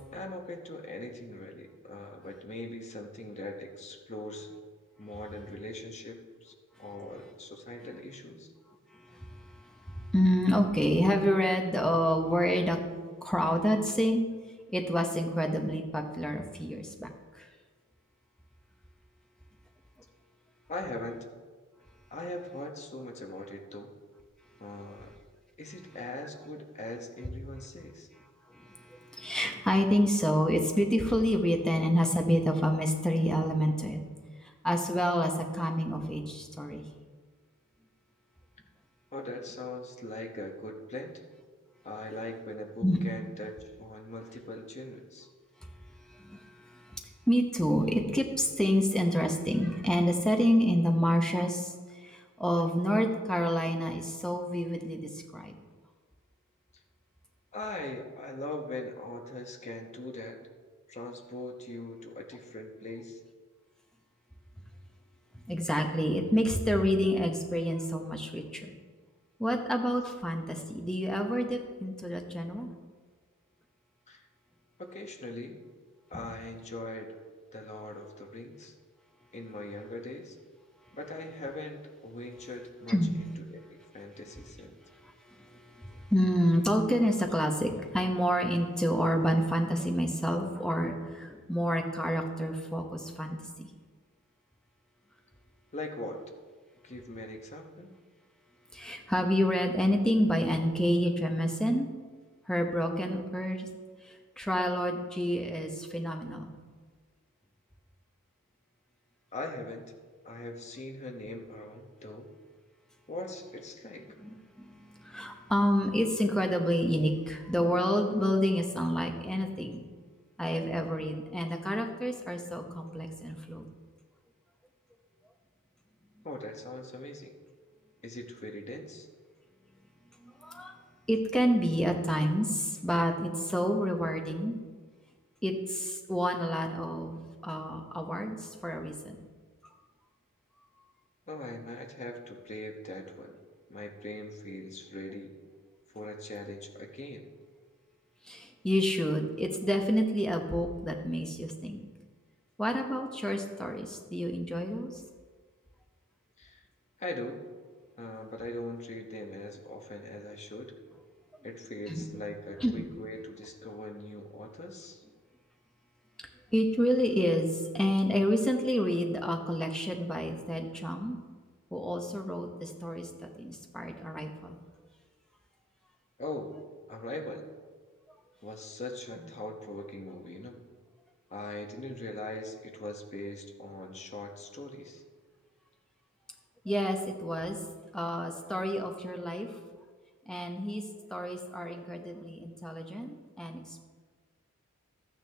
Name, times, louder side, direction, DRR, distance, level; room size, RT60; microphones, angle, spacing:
voice 1, 0.0-4.5 5.0-8.5 20.7-21.2 22.1-23.9 24.6-25.1 25.6-28.1 39.1-41.2 41.8-43.5 43.8-45.3 57.5-60.4 60.9-63.2 74.1-74.2 74.8-75.6 76.1-77.2 77.5-78.7 79.3-80.4 80.9-84.8 95.7-96.2 96.8-97.9 109.3-109.8 110.2-112.3 113.1-114.1 126.2-127.4 128.0-129.1 141.3-143.4 143.7-145.3 145.9-147.3 156.4-156.6 157.0-157.4 158.0-160.7 161.4-165.0 176.2-176.5 176.9-177.5 178.4-180.6 181.3-185.0, left 1 dB, 30° left, 3 dB, 1.0 m, -41 dB
voice 2, 9.1-9.4 9.8-12.8 13.2-14.2 14.7-17.1 17.4-17.5 28.5-34.0 34.6-36.8 42.8-43.0 46.2-47.0 47.3-51.7 52.0-55.6 65.5-68.7 69.4-72.7 82.9-83.1 85.0-93.7 98.7-101.9 102.5-103.7 104.4-106.5 114.2-114.3 114.6-119.8 120.4-123.7 130.2-130.7 131.1-134.5 135.4-138.4 138.6-139.2 148.3-151.8 152.6-154.9 161.9-162.0 162.6-162.8 166.5-171.2 171.7-174.6 186.6-187.6 187.9-189.5 190.3-190.8 191.1-193.6, equal, 5° left, 3 dB, 0.9 m, -29 dB
12.5 x 9.2 x 3.4 m, 1.5 s
head